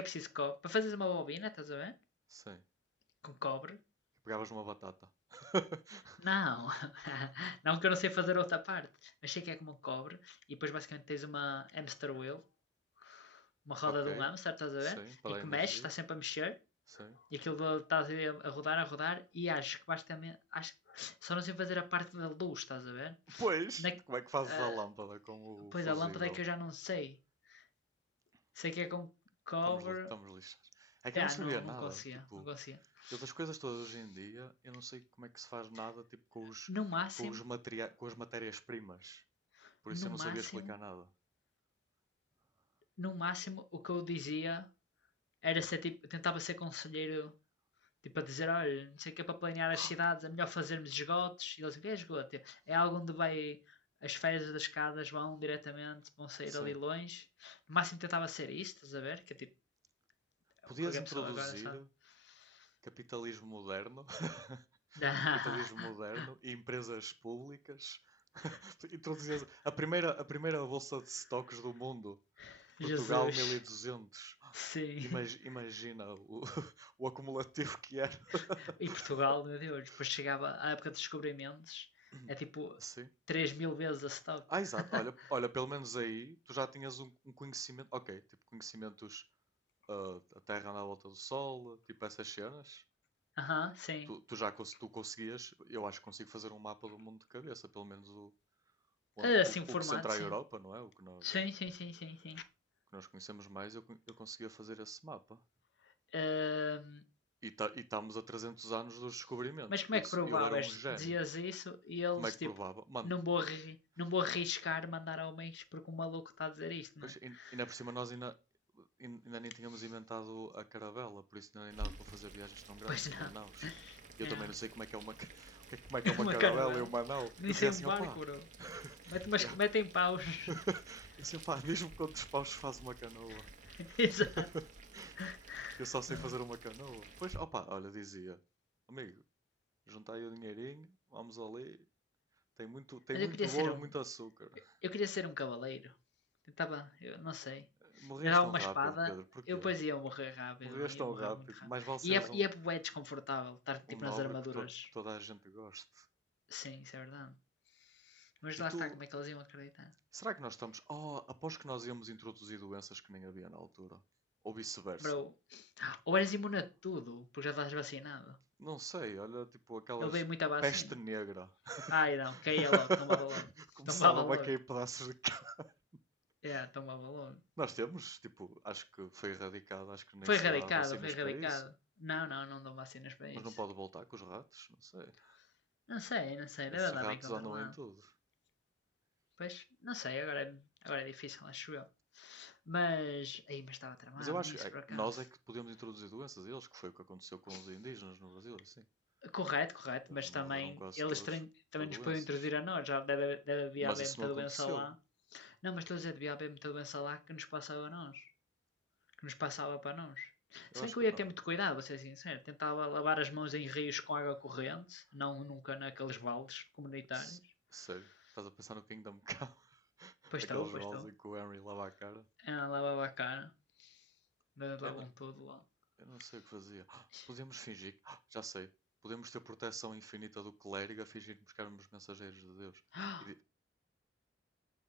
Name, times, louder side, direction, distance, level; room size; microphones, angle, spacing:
voice 1, 0.0-1.9 3.2-3.8 6.2-12.4 13.0-15.1 15.4-16.5 16.9-23.4 23.8-23.9 24.5-24.7 25.7-27.2 27.5-27.6 28.6-29.1 29.5-30.1 31.1-33.3 36.7-37.4 39.6-40.7 43.0-44.7 45.4-47.3 48.1-53.6 54.0-59.5 60.8-61.8 62.4-62.6 65.0-66.3 69.3-69.4 72.4-73.5 74.5-75.2 78.3-78.4 78.8-81.9 82.3-82.8 83.3-84.4 84.9-85.0 93.4-94.1 99.2-100.3 101.2-102.4 106.1-107.0 109.7-112.3 113.0-117.6 122.9-123.3 123.6-124.5 126.0-126.9 127.4-128.4 129.1-130.5 133.3-133.4 133.7-134.5 135.2-135.8 136.1-136.3 143.1-143.7 144.8-145.9 146.6-147.6 148.0-149.1 149.5-151.3 152.0-154.9 156.5-157.3 158.2-159.9 165.0-168.4 170.0-170.8 171.9-172.8 173.9-174.5 176.4-177.3 180.2-181.7 182.0-183.4 185.9-187.7 189.4-191.9 192.2-195.0 197.5-197.6 199.2-204.9 205.3-208.2 209.2-217.4 217.8-217.9 220.3-221.1 222.4-223.5 224.6-225.6 227.1-227.3 232.9-233.3, left 4 dB, 75° left, 0.7 m, -37 dB
voice 2, 2.3-2.6 4.3-4.9 5.3-6.3 7.0-7.2 14.0-14.3 14.8-15.9 16.9-17.2 23.4-26.4 29.7-32.0 32.3-32.4 33.1-36.7 37.2-39.2 39.8-41.1 45.6-45.7 49.7-49.9 56.5-56.7 60.7-61.9 62.8-64.6 64.9-65.0 65.4-72.2 72.8-74.6 75.0-79.1 79.9-80.0 82.1-82.3 82.8-83.1 84.5-88.2 88.5-89.2 89.9-92.8 94.0-98.3 99.2-99.3 99.8-101.4 102.9-105.4 107.4-111.2 112.2-113.1 117.0-118.3 118.7-123.7 124.2-128.2 128.6-129.6 130.5-133.5 133.9-134.0 134.9-135.2 135.8-138.4 138.9-139.2 139.9-141.8 142.6-144.8 147.8-149.2 149.5-149.7 150.6-152.4 153.9-154.7 154.9-156.1 158.7-158.9 160.1-164.0 164.4-165.1 168.6-170.2 170.6-172.0 172.3-175.7 176.5-176.7 177.6-181.6 183.3-185.3 186.7-188.1 194.2-198.8 200.1-201.4 201.8-202.5 203.8-204.9 210.7-211.3 217.1-217.4 217.7-218.1 218.3-222.2 224.8-225.0 226.0-228.7 229.0-232.7 233.2-233.4, right 3 dB, 20° right, 0.4 m, -43 dB
Boiling, 121.7-137.4, right 2 dB, 45° right, 0.9 m, -53 dB
8.1 x 3.6 x 5.3 m
head